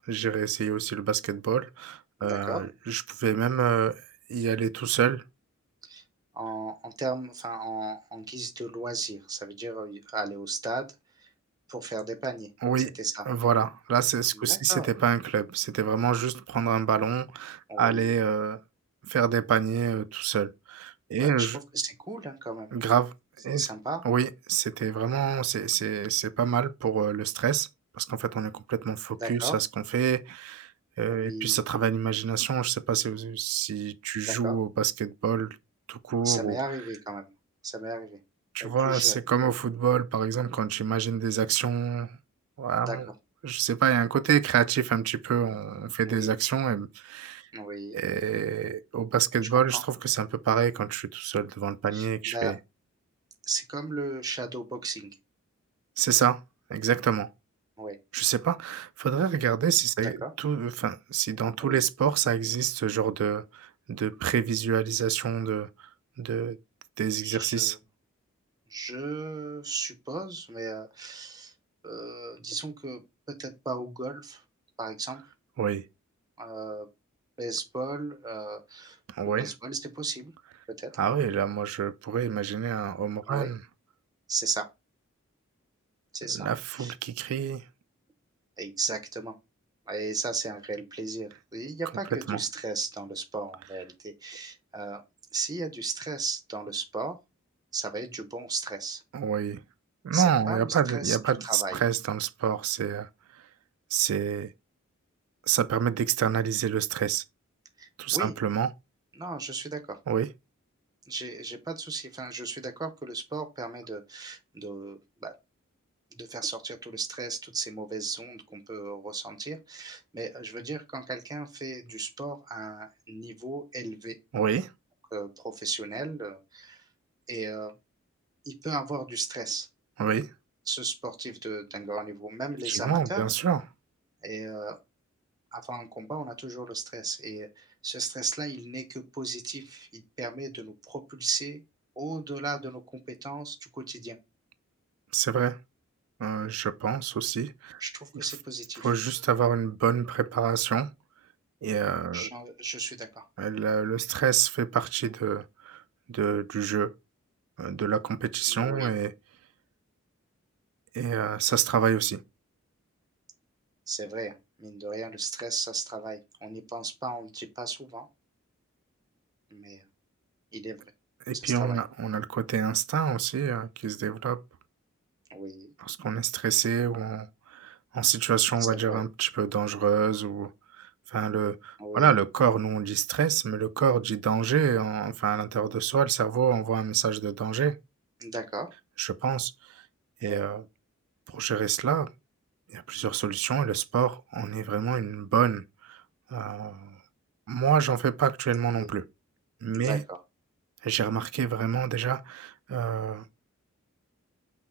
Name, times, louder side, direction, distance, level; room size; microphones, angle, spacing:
voice 1, 0.1-4.0 4.3-5.2 12.6-12.9 13.3-18.6 19.1-21.6 22.7-23.1 23.4-23.7 24.0-27.7 27.9-29.7 29.9-30.7 31.0-35.6 35.9-36.6 38.5-42.1 42.6-43.1 43.4-47.4 47.9-52.6 56.0-56.4 56.7-57.3 58.1-65.7 66.2-66.6 67.0-67.8 75.6-75.9 79.1-79.5 81.0-83.6 86.4-87.6 92.3-92.4 99.1-99.6 100.0-103.1 103.9-104.5 105.5-107.2 108.0-108.7 110.1-110.3 124.3-124.7 130.0-130.3 132.7-133.6 145.1-145.6 146.2-147.8 148.8-150.9 151.6-152.3 153.4-155.8 156.1-156.9 157.6-159.1 160.9-162.2 171.3-174.4 175.8-180.5 180.8-187.8 189.0-189.5 190.2-190.6 191.3-192.1 192.7-196.0 196.3-197.0 197.5-199.0 199.6-200.0 200.8-203.3, right 8 dB, 85° right, 0.3 m, -27 dB
voice 2, 2.2-2.6 5.8-6.0 6.3-10.9 11.7-12.5 12.8-13.2 14.3-14.9 17.7-18.1 21.2-22.7 23.5-24.0 29.2-29.6 31.1-31.6 34.2-34.6 36.2-37.3 37.6-38.2 38.6-39.2 42.8-43.0 46.1-46.3 47.5-48.0 49.5-49.8 51.9-52.5 53.5-55.1 57.8-58.0 60.0-60.3 61.6-61.8 67.2-67.8 68.7-71.5 71.8-74.4 74.8-75.2 76.4-76.9 77.4-80.3 80.7-80.9 83.3-83.5 84.3-84.7 86.1-86.5 86.8-86.9 88.6-89.3 89.9-95.0 95.3-97.2 97.7-99.0 100.1-101.8 107.8-108.3 109.1-110.0 111.1-115.3 116.1-124.2 125.1-126.8 127.3-127.7 128.5-129.7 130.7-133.2 134.2-134.8 135.5-141.6 142.0-142.8 143.1-144.2 147.8-148.9 152.1-153.2 158.5-158.9 163.9-164.3 164.6-168.1 169.5-169.8 170.5-170.8 171.3-171.8 175.3-175.7 178.6-179.0 181.8-182.1 188.2-188.7 190.2-190.4 198.7-198.9 199.7-200.2, right 3 dB, 20° right, 0.7 m, -35 dB
5.7 x 2.0 x 4.2 m
head